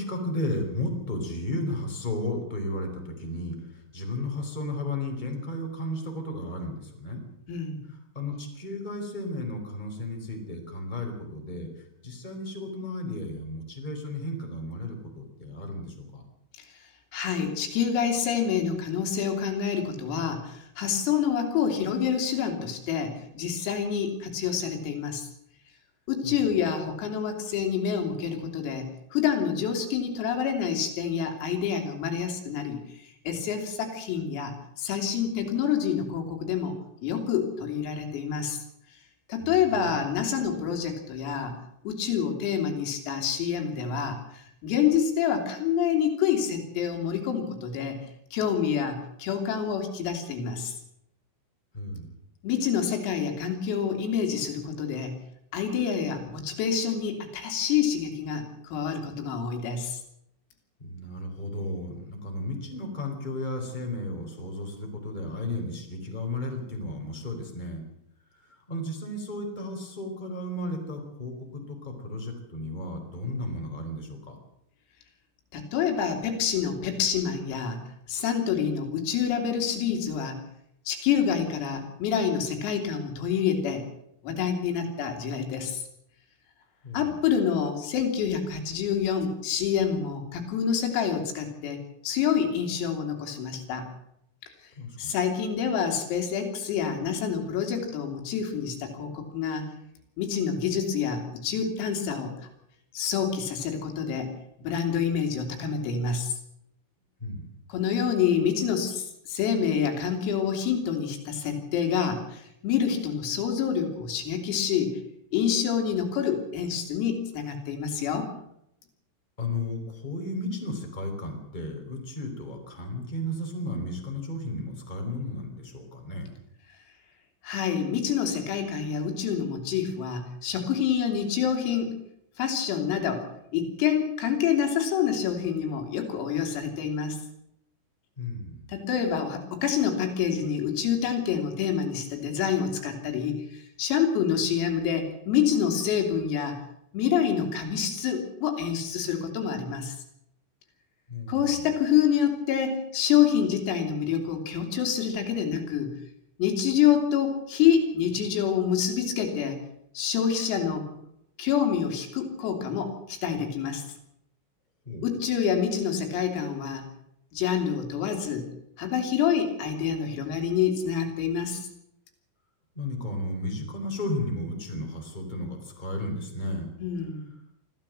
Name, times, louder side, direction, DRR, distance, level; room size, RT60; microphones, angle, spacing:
voice 1, 0.0-7.2 8.1-16.2 26.2-26.5 39.4-40.3 51.7-52.1 60.8-67.8 68.5-74.4 86.8-87.2 94.8-95.1 107.2-107.5 119.4-126.3 138.2-138.7 151.1-151.7 164.8-165.1 172.7-176.7, left 1 dB, 10° left, 2 dB, 3.9 m, -34 dB
voice 2, 7.5-7.9 17.1-25.3 26.1-32.8 33.3-36.8 37.0-38.6 39.3-41.6 41.9-48.0 48.3-50.8 52.4-55.2 55.5-60.0 75.5-77.8 78.1-80.4 80.9-83.9 84.2-85.8 86.9-93.9 95.0-99.6 100.2-102.3 102.9-104.3 104.6-106.3 107.7-115.0 115.3-118.3 127.4-131.9 132.4-133.3 133.5-137.2 138.7-146.6 146.9-150.0 151.3-155.9 156.4-159.6 160.0-160.9 161.4-163.8 165.0-166.9 167.3-168.5 168.8-171.7 176.8-177.2, left 8 dB, 85° left, 4 dB, 5.7 m, -27 dB
25.0 x 14.5 x 7.7 m, 0.77 s
omnidirectional pair, 6.0 m